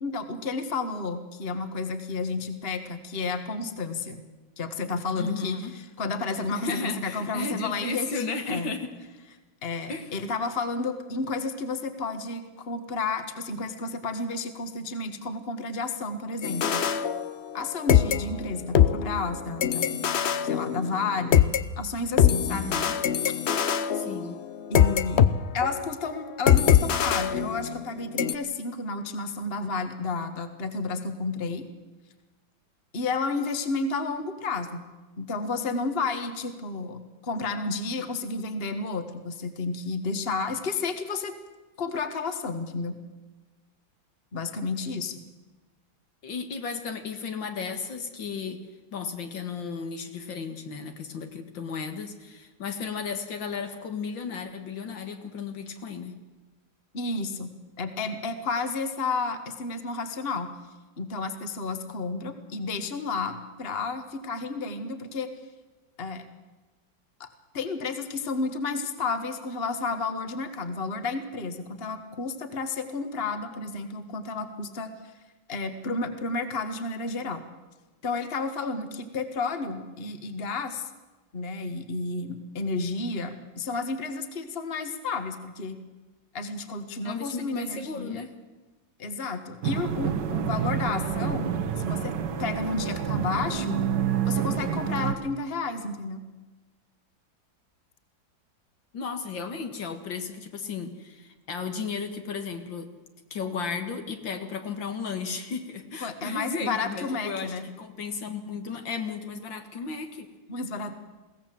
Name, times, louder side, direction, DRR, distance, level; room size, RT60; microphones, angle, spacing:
voice 1, 0.0-4.2 4.6-8.7 9.6-16.9 17.5-20.0 20.4-22.7 23.2-23.3 24.7-31.6 32.9-34.8 35.2-41.3 41.8-43.0 44.3-45.2 56.9-60.5 61.0-65.3 66.0-66.2 67.2-67.3 67.5-74.9 75.5-77.4 78.0-80.9 81.3-85.8 86.3-88.2 89.0-93.8 94.3-96.2 106.0-107.7 110.5-110.9, left 3 dB, 30° left, 9 dB, 1.7 m, -31 dB
voice 2, 5.1-5.7 6.5-8.9 9.9-10.1 22.5-23.0 23.9-24.4 46.2-48.6 48.9-56.2 87.0-88.3 98.9-102.9 103.3-110.3, left 5 dB, 75° left, 6 dB, 2.5 m, -34 dB
sound 1, 16.4-17.6 17.9-21.6 22.2-25.3 25.6-25.9 26.5-27.9 28.2-28.3, left 9 dB, 55° left, 0.7 m, -23 dB
sound 2, 89.6-95.1, right 8 dB, 65° right, 1.8 m, -28 dB
22.0 x 17.0 x 7.6 m, 1.2 s
omnidirectional pair, 2.0 m